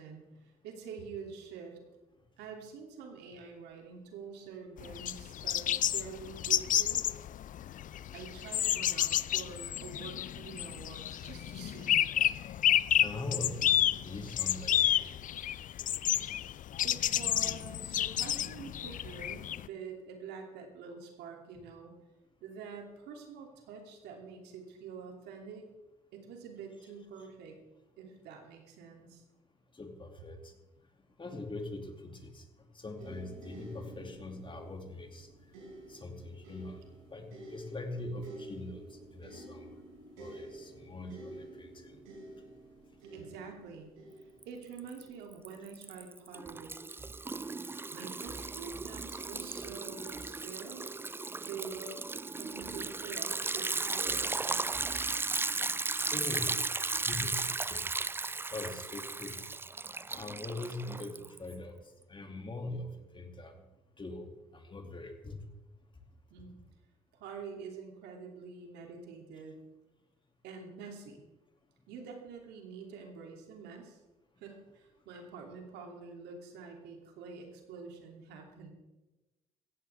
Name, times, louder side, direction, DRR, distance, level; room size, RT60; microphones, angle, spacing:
voice 1, 0.0-1.8 2.4-7.0 8.1-12.0 16.8-21.9 22.4-25.7 26.1-27.6 28.0-29.2 43.1-43.9 44.2-46.8 47.9-50.8 51.4-51.9 52.4-54.8 66.3-66.6 67.1-69.6 70.4-71.2 71.9-74.0 74.4-78.7, right 5 dB, 75° right, 2 dB, 3.0 m, -47 dB
sound 1, 4.8-19.7, left 11 dB, 50° left, 0.5 m, -31 dB
voice 2, 13.0-15.1 29.7-30.6 31.2-32.4 32.7-35.3 35.9-36.8 37.1-39.7 40.2-41.9 56.1-56.6 57.0-57.9 58.5-59.4 60.1-61.7 62.1-63.5 64.0-65.4, left 2 dB, 30° left, 4 dB, 2.7 m, -42 dB
sound 2, 33.0-46.0 46.9-47.0, right 1 dB, 90° right, 5.8 m, -50 dB
Liquid, 44.4-45.0 45.3-61.5, right 3 dB, 15° right, 0.3 m, -36 dB
16.5 x 15.0 x 3.6 m, 1.0 s
hypercardioid pair, 60°, 17 cm